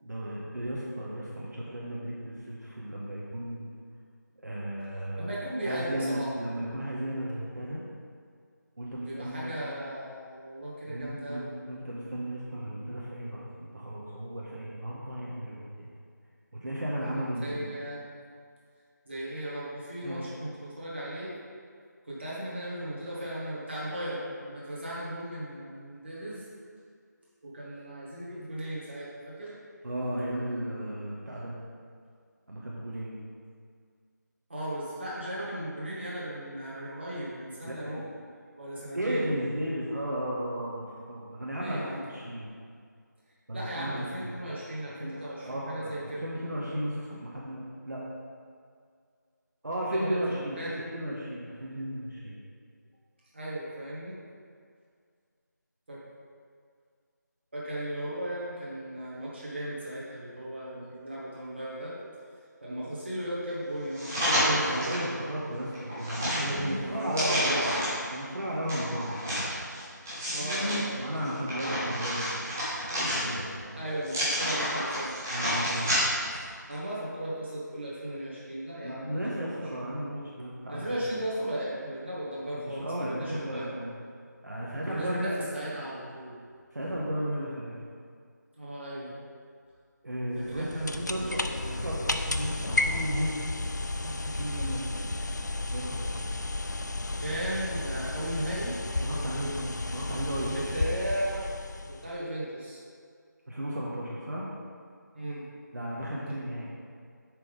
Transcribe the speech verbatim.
ده يا اسطى يا اسطى ماتشات ريال مدريد بالذات في لما يكون لما آه يكون عايز بيهاجم يعمل صلاح لما يكون عايز يعمل ريمونتادا، وانت بيبقى مستني حاجة والله كده وانت, جامدة وانت, أوي. وانت مستني يا اسطى الريمونتادا في اي لحظه، انت خلاص هو الفريق النهارده هيعمل ريمونتادا، وتلاقي فعلا اه عمل زي ريمونتادا. زي ايه يا رب، في يعني ماتش كنت بتفرج عليه، كنت عارف ان احنا هنعمل ريمونتادا فعلا، بتاع البايرن لما اترزعنا جول من ديفيز وكان عايزين نجيب جولين ساعتها، فاكر؟ اه هيعمل آه، بتاع ده اما كان بجولين. اه بس لا مش هيبقى من جولين، يعني من من قريب، من لا سنة اهو ولا سنتين. ديفيز ديفيز اه اه اه افتكرت انا يا عم ايه؟ ألفين وعشرين، لا يا عم فلسطين. ألفين واتنين وعشرين ألفين وتلاتة وعشرين حاجة اه زي كده. ألفين واتنين وعشرين اساسا ما حد لا اه اه كان ألفين واتنين وعشرين فات. ألفين واتنين وعشرين ألفين واتنين وعشرين. ايوه فاهمني. ف- فكان اللي هو يعني كان ماتش جامد ساعتها، اللي هو بتاع بتنجار ده لما خسروا الواد جاب جول هو. يا اسطى انا افتكرت يا اسطى كنا كنا بنتفرج على قهوه يا اسطى، كنا بنتفرج على قهوه مع بعض، اه وانا عم صلاح وابراهيم وبتاع. ايوه ساعتها ألفين وتسعة. اه عمال افكرك اصلا تقول ألفين وعشرين، لا يا عم ناس يا اسطى، انا الماتش ده بتاع ده. ألفين وعشرين ده اصلا بقى بتاع بتنجار مش خالص، اه ما يا عندناش باشا ده, البايرن. ده آه ساعتها كناش ابويا بننافس ساعتها على طول. ساعتها ابويا الراجل اللي خلاني. اه ايوه. إيه كنت واحنا انت يا اسطى يا اسطى انت ارقام المهاجم كسبنا مين اصلا؟ دوري الابطال. كان اول نهائي اتفرجت عليه وانت اتفرجت عليه ولا لا؟ بتاع بتاع يوفنتوس. ألفين وسبعتاشر صح؟ امم لا انا دخل تاني نهائي.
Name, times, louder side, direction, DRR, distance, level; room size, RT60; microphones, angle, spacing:
voice 1, 0.0-3.7 4.4-5.3 5.6-7.8 8.8-9.5 10.9-15.7 16.5-17.7 20.0-20.2 29.8-31.6 32.5-33.2 37.6-38.0 38.9-42.5 43.5-44.4 45.0-45.2 45.4-48.0 49.6-52.4 64.3-69.3 71.0-72.5 72.9-73.8 75.3-76.0 78.8-81.0 82.5-83.9 84.4-85.5 86.7-87.7 90.0-93.4 93.9-95.0 95.6-96.2 98.9-100.6 103.5-104.4 105.7-106.7, right 1 dB, 60° right, -6 dB, 1.6 m, -34 dB
voice 2, 5.2-6.3 9.0-11.5 17.0-18.1 19.1-21.3 22.0-26.4 27.4-29.6 34.5-38.0 38.6-39.3 41.6-42.0 43.5-46.2 49.9-50.8 53.3-54.2 55.9-56.0 57.5-61.9 62.6-65.1 66.6-67.6 70.3-71.9 73.7-75.2 76.7-79.1 79.5-79.6 80.7-83.7 84.8-86.3 88.6-89.1 90.3-91.8 97.2-98.8 100.5-101.5 101.8-102.8 105.1-105.5, right 1 dB, 35° right, -8 dB, 2.0 m, -36 dB
sound 1, 63.9-65.1 65.5-68.1 68.7-70.8 71.2-73.5 74.0-76.3 76.7-76.8, equal, 10° right, 0.9 m, -30 dB
sound 2, 90.4-102.2, left 2 dB, 65° left, 0.5 m, -33 dB
7.6 x 6.8 x 3.5 m, 2.1 s
figure-of-eight pair, 175°, 10 cm